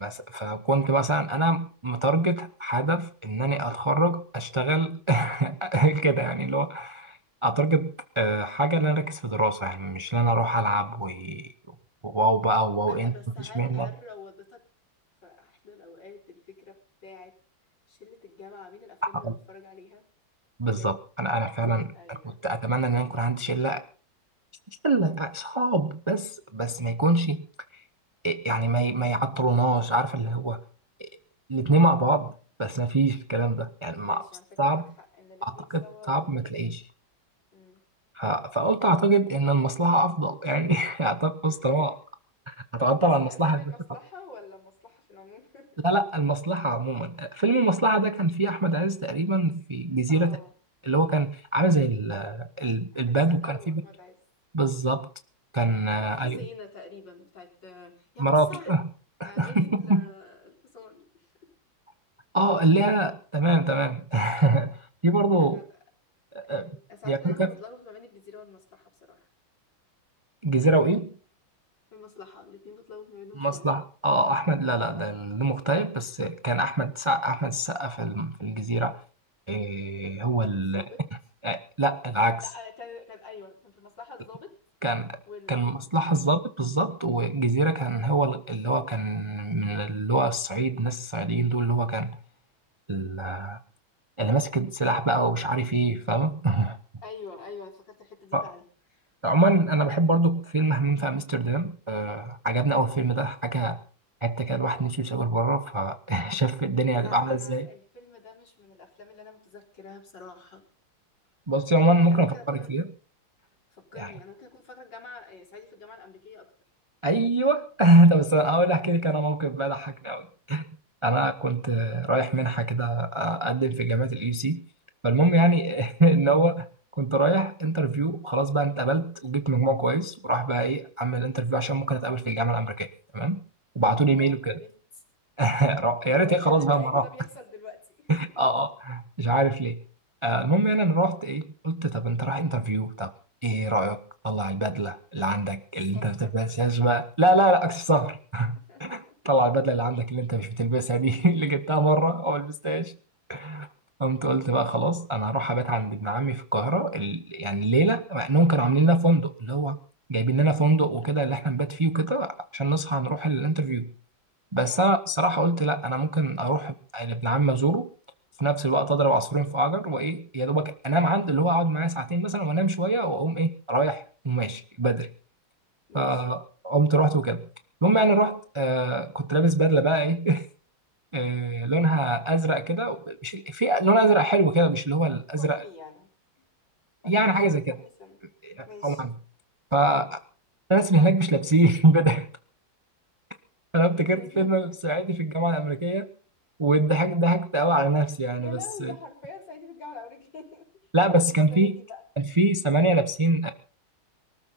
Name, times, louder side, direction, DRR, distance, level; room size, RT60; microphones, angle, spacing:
voice 1, 0.0-11.5 12.0-13.1 13.4-13.9 19.2-19.3 20.6-23.8 24.8-27.5 27.7-27.8 28.2-30.6 31.0-31.1 31.5-34.3 34.6-34.8 35.7-35.8 36.1-36.8 38.2-42.0 42.5-43.6 45.8-50.4 50.8-53.8 54.5-55.1 55.5-56.4 58.2-58.8 59.2-60.0 62.3-65.6 66.3-66.7 67.1-67.5 70.4-71.1 73.4-79.0 79.5-80.8 81.4-82.4 84.8-85.2 85.5-92.2 92.9-93.6 94.2-96.8 98.3-98.5 99.2-103.8 104.2-107.7 111.5-112.8 114.0-114.1 117.0-120.7 121.0-124.6 125.0-126.7 127.0-132.9 133.1-133.4 133.7-134.6 135.4-137.0 138.1-139.8 140.2-143.1 143.4-152.9 153.3-153.7 154.0-159.8 160.1-163.9 164.5-167.9 168.4-175.1 175.9-177.4 177.8-180.5 181.1-185.6 187.0-187.6 188.4-189.1 189.7-190.2 190.7-192.3 193.7-196.1 196.6-198.9 200.9-201.8 202.2-203.5, right 2 dB, 45° right, 9 dB, 0.3 m, -24 dB
voice 2, 12.9-14.6 15.2-16.8 17.0-17.3 17.9-20.0 20.7-20.9 21.9-22.4 34.0-34.8 35.2-36.4 37.5-37.8 41.5-41.9 43.0-45.7 50.1-50.5 53.1-54.2 56.0-58.7 59.2-61.3 65.4-65.7 66.5-69.3 71.9-73.7 80.5-81.0 82.4-84.5 85.3-85.6 86.0-86.3 97.0-98.6 98.9-99.0 106.9-110.6 112.1-112.8 113.7-116.5 125.5-125.7 133.9-134.7 136.0-138.4 145.9-146.3 148.7-149.2 158.7-158.9 164.7-165.0 175.9-176.3 185.3-186.1 187.0-188.2 188.7-189.0 193.9-194.7 198.4-200.9 201.3-202.0, left 4 dB, 60° left, 1 dB, 4.9 m, -46 dB
24.0 x 13.5 x 4.1 m, 0.40 s
omnidirectional pair, 2.2 m